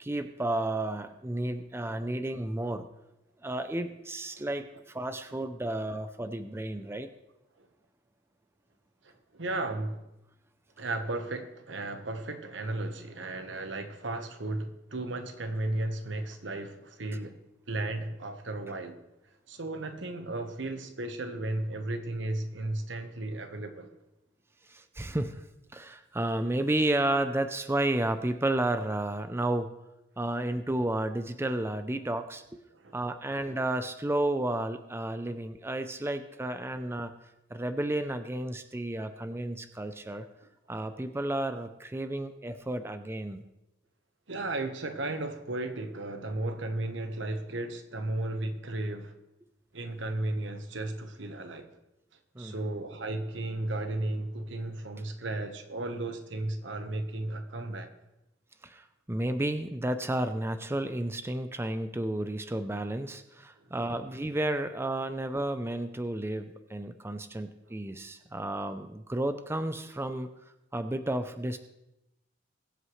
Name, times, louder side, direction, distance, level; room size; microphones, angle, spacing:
voice 1, 0.0-2.9 3.4-7.1 24.7-25.4 25.7-29.7 30.2-32.6 32.9-40.3 40.7-43.4 52.4-52.8 58.6-70.3 70.7-71.6, right 1 dB, 15° right, 0.5 m, -32 dB
voice 2, 9.0-10.0 10.8-17.4 17.7-19.0 19.5-23.9 32.7-32.9 35.3-35.4 44.3-49.1 49.7-51.7 52.4-57.9, right 2 dB, 75° right, 1.2 m, -34 dB
22.0 x 8.1 x 3.2 m
head